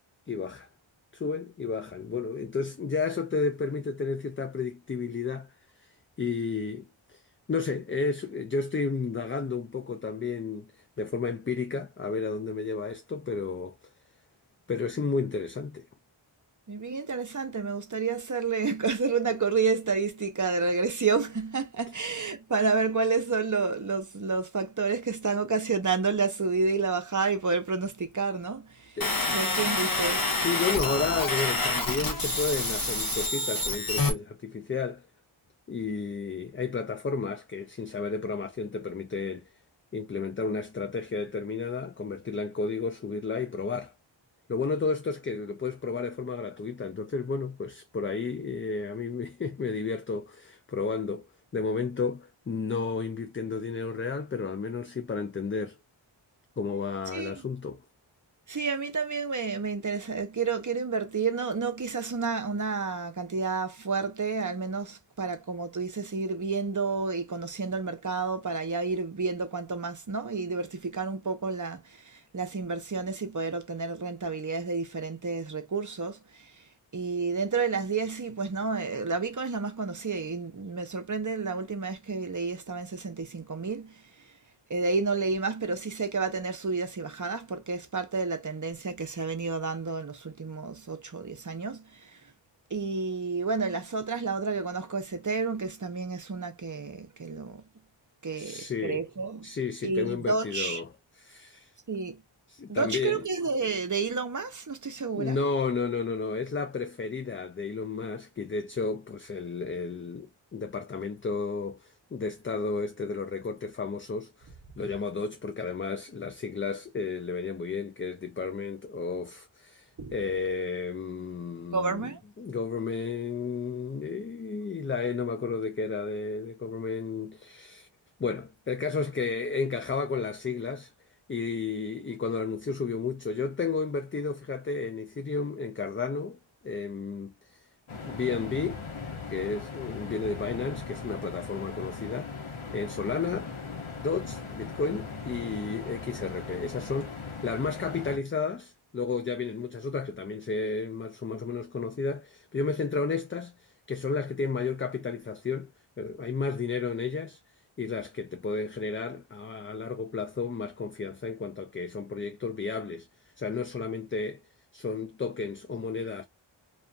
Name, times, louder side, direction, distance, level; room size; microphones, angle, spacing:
voice 1, 0.3-0.7 1.1-5.5 5.8-5.9 6.2-7.2 7.5-10.7 11.0-13.8 14.7-15.9 29.0-35.1 35.7-39.5 39.9-43.9 44.5-51.3 51.5-55.8 56.6-57.8 98.3-99.0 99.4-101.7 102.5-103.2 105.1-122.1 122.4-127.9 128.2-130.9 131.3-136.4 136.6-137.6 138.1-138.8 139.3-142.3 142.7-143.5 144.0-155.7 156.0-157.4 157.8-163.1 163.4-164.4 164.7-166.2, left 4 dB, 30° left, 0.3 m, -32 dB
voice 2, 16.7-29.0 29.3-30.3 57.1-57.5 58.5-76.2 76.9-84.0 84.7-92.2 92.7-97.6 98.2-99.5 99.8-100.8 101.9-102.2 102.7-105.4 120.0-120.1 121.7-122.2, right 4 dB, 40° right, 0.7 m, -30 dB
sound 1, 29.0-34.1, left 2 dB, 45° left, 0.8 m, -28 dB
sound 2, 137.9-148.2, left 5 dB, 75° left, 0.9 m, -39 dB
2.6 x 2.4 x 2.2 m
wide cardioid pair, 45°, 49 cm